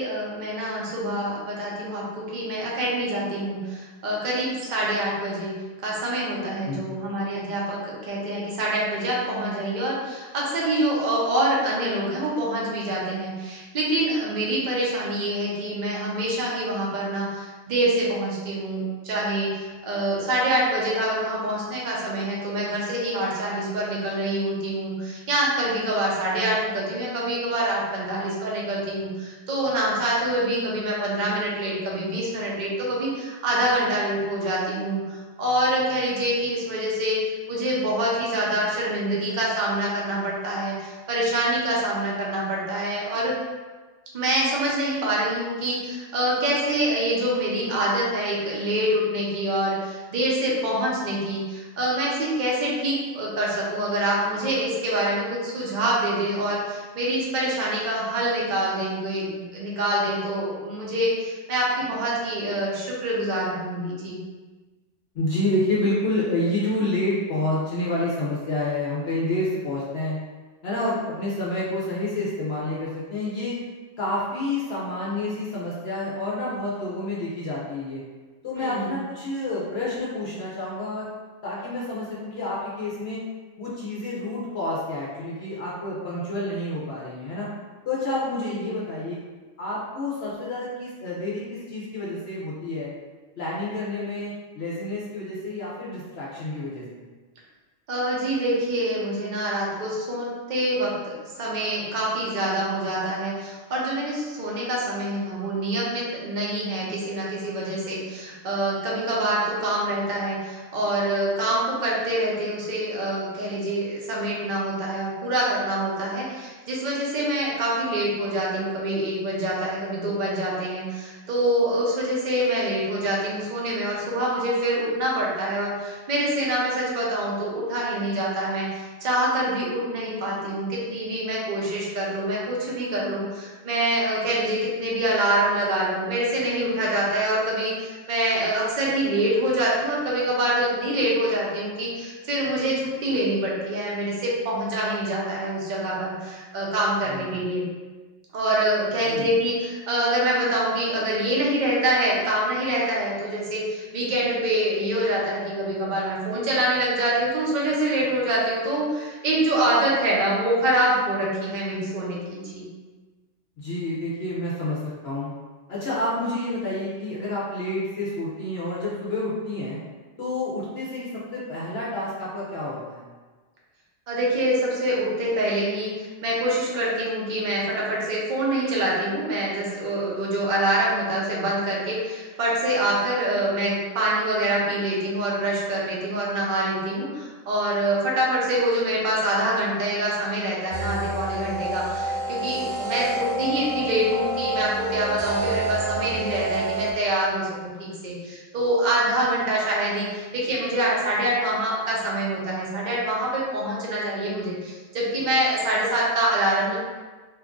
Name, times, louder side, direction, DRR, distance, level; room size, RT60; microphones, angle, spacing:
voice 1, 0.0-5.5 5.8-37.2 37.5-43.3 44.1-64.2 78.5-79.0 88.4-88.7 97.9-101.1 101.4-147.6 148.3-162.6 174.1-206.7, right 1 dB, 45° right, -4 dB, 0.7 m, -25 dB
voice 2, 6.6-7.0 65.1-70.2 70.6-73.6 74.0-78.0 78.4-81.1 81.4-83.2 83.6-87.5 87.9-89.2 89.6-92.9 93.4-97.0 147.1-147.4 149.1-149.3 163.6-165.3 165.7-169.8 170.2-173.1, left 1 dB, 60° left, -7 dB, 0.9 m, -29 dB
sound 1, 190.7-196.9, right 2 dB, 75° right, 0.9 m, -28 dB
2.9 x 2.4 x 3.5 m, 1.3 s
omnidirectional pair, 1.3 m